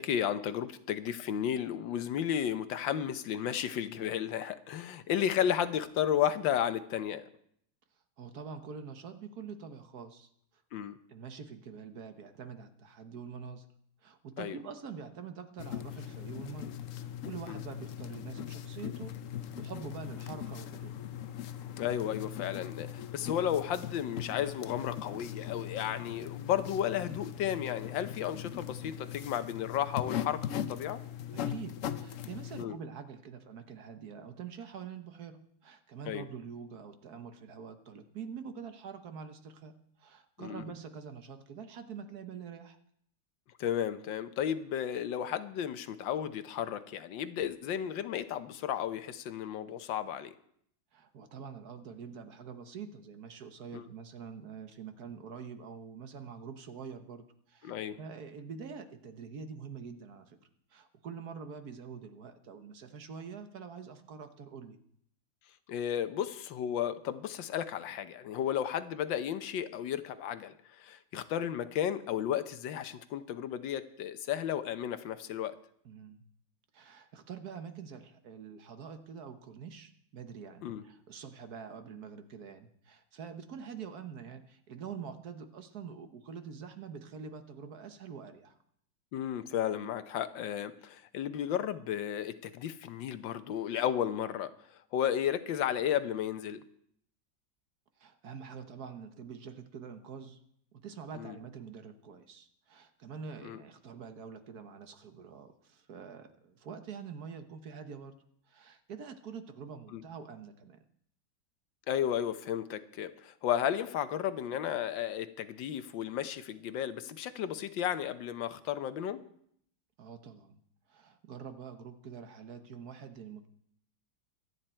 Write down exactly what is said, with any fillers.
احكِ عن تجربة التجديف في النيل، وزميلي متحمس للمشي في الجبال. إيه اللي يخلّي حد يختار واحدة عن التانية؟ هو طبعا كل نشاط بيكون له طابع خاص. إمم، المشي في الجبال بقى بيعتمد على التحدي والمناظر، والتجديف أيوه. أصلا بيعتمد أكتر على روح الفريق والمرح. كل واحد بقى بيختار اللي يناسب شخصيته وحبه بقى للحركة والهدوء. أيوه، أيوه فعلًا. بس هو لو حد مش عايز مغامرة قوية أوي يعني برضه ولا هدوء تام يعني، هل في أنشطة بسيطة تجمع بين الراحة والحركة في الطبيعة؟ أكيد، زي مثلا ركوب إمم، العجل كده في أماكن هادية أو تمشية حوالين البحيرة. كمان أيوه. برضو اليوجا أو التأمل في الهواء الطلق بيدمجوا كده الحركة مع الاسترخاء. جرب إمم، بس كذا نشاط كده لحد ما تلاقي بقى اللي يريحك. تمام، تمام. طيب آه، لو حد مش متعود يتحرك يعني، يبدأ إزاي من غير ما يتعب بسرعة أو يحس إن الموضوع صعب عليه؟ وطبعا الأفضل يبدأ بحاجة بسيطة زي مشي قصير إمم، مثلا آه، في مكان قريب أو مثلا مع جروب صغير برضو. أيوه. فالبداية التدريجية دي مهمة جدا على فكرة، وكل مرة بقى بيزود الوقت أو المسافة شوية. فلو عايز أفكار أكتر قولي. آآ بُص، هو طَب بُص أسألك على حاجة، يعني هو لو حد بدأ يمشي أو يركب عَجَل، يختار المكان أو الوقت إزاي عشان تكون التجربة ديّة سهلة وآمنة في نفس الوقت؟ مم. اختار بقى أماكن زي الح الحدائق كده أو الكورنيش بدري يعني، إمم، الصبح بقى أو قبل المغرب كده يعني. فبتكون هادية وآمنة يعني. الجو المعتدل أصلًا و وقلة الزحمة بتخلّي بقى التجربة أسهل وأريح. إمم، فعلًا معاك حق. آه، اللي بيجرّب آه، التجديف في النيل برضه لأول مرّة، هو يركّز على إيه قبل ما ينزل؟ أهم حاجة طبعًا إنك تلبس جاكيت كده إنقاذ وتسمع بقى إمم، تعليمات المدرب كويس. كمان إمم، يعني اختار بقى جولة كده مع ناس خبرة ف في وقت يعني المَيّة تكون فيه هادية برضه. كده هتكون التجربة إمم. ممتعة وآمنة كمان. أيوه، أيوه فهمتك. هو هل ينفع أجرّب إن أنا آآ التجديف والمشي في الجبال بس بشكل بسيط يعني قبل ما أختار ما بينهم؟ آه طبعًا. جرّب بقى جروب كده رحلات يوم واحد للم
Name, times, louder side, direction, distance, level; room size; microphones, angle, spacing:
voice 1, 0.0-7.2 10.7-11.0 14.4-14.6 17.5-17.6 21.8-31.0 32.6-32.7 36.1-36.2 40.4-40.7 43.6-50.3 53.7-53.8 57.6-58.0 65.7-75.5 80.6-80.8 89.1-94.5 94.9-96.6 101.2-101.4 103.4-103.6 109.9-110.0 111.9-119.2, left 10 dB, 80° left, 1.5 m, -33 dB
voice 2, 8.2-10.3 11.1-13.7 14.0-20.9 31.3-39.7 40.0-42.8 50.9-60.4 60.7-64.8 75.8-76.2 76.7-88.6 98.0-100.4 100.7-108.2 108.5-110.8 120.0-120.6 120.9-123.5, right 6 dB, 60° right, 1.4 m, -45 dB
sound 1, 15.6-32.6, left 10 dB, 65° left, 0.8 m, -40 dB
24.0 x 9.7 x 4.4 m
omnidirectional pair, 2.0 m